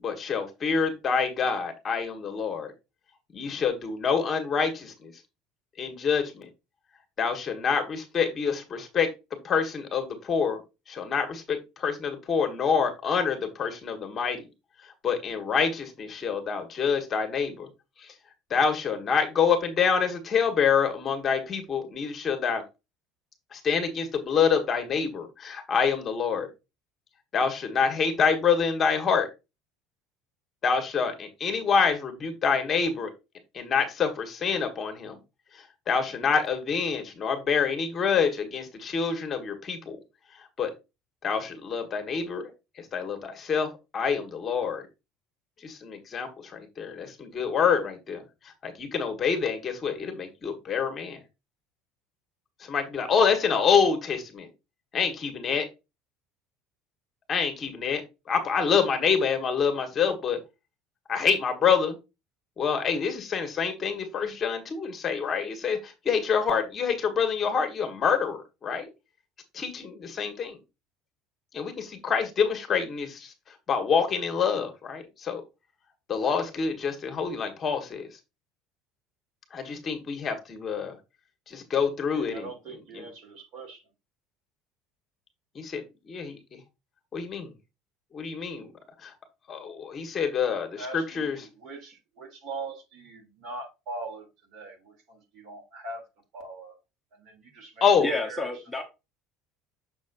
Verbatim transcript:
but shall fear thy God. I am the Lord. Ye shall do no unrighteousness in judgment. Thou shalt not respect be a, respect the person of the poor, shall not respect the person of the poor, nor honor the person of the mighty. But in righteousness shalt thou judge thy neighbor. Thou shalt not go up and down as a talebearer among thy people, neither shalt thou stand against the blood of thy neighbor. I am the Lord. Thou shalt not hate thy brother in thy heart. Thou shalt in any wise rebuke thy neighbor, and not suffer sin upon him. Thou shalt not avenge, nor bear any grudge against the children of your people, but thou shalt love thy neighbor as thy love thyself. I am the Lord. Just some examples right there. That's some good word right there. Like, you can obey that, and guess what? It'll make you a better man. Somebody can be like, oh, that's in the Old Testament. I ain't keeping that. I ain't keeping that. I, I love my neighbor as I love myself, but I hate my brother. Well, hey, this is saying the same thing that First John two would say, right? It says, you hate your heart, you hate your brother in your heart, you're a murderer, right? It's teaching the same thing. And we can see Christ demonstrating this by walking in love, right? So the law is good, just and holy, like Paul says. I just think we have to uh, just go through it. I don't and, think you and, answered his question. He said, yeah, he, what do you mean? What do you mean? Uh, he said uh, the scriptures. Which which laws do you not follow today? Which ones do you don't have to follow? And then you just. Oh, yeah. So no.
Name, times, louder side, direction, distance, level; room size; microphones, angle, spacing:
voice 1, 0.0-2.7 3.3-5.1 5.8-6.5 7.2-9.1 9.4-10.6 10.9-14.5 15.0-17.7 18.0-18.1 18.5-22.6 23.5-26.5 27.3-29.3 30.6-33.1 33.5-35.2 35.5-40.0 40.6-40.7 41.2-42.5 42.8-44.8 45.6-51.2 52.6-54.5 54.9-55.7 57.3-60.4 61.1-62.0 62.6-68.9 69.5-70.6 71.5-73.3 73.7-75.4 76.1-78.1 79.5-81.0 81.5-82.5 82.9-83.1 85.5-86.6 87.1-87.5 88.1-88.7 89.0-89.1 89.5-91.5 97.8-98.1, left 6 dB, 25° left, 1.4 m, -27 dB
voice 2, 82.1-83.8 90.8-96.0 96.3-96.8 97.2-97.9 98.2-98.5, right 3 dB, 55° right, 2.8 m, -41 dB
voice 3, 98.0-98.8, left 2 dB, 5° left, 0.9 m, -30 dB
6.6 x 6.3 x 2.5 m
cardioid pair, 150°, 0 cm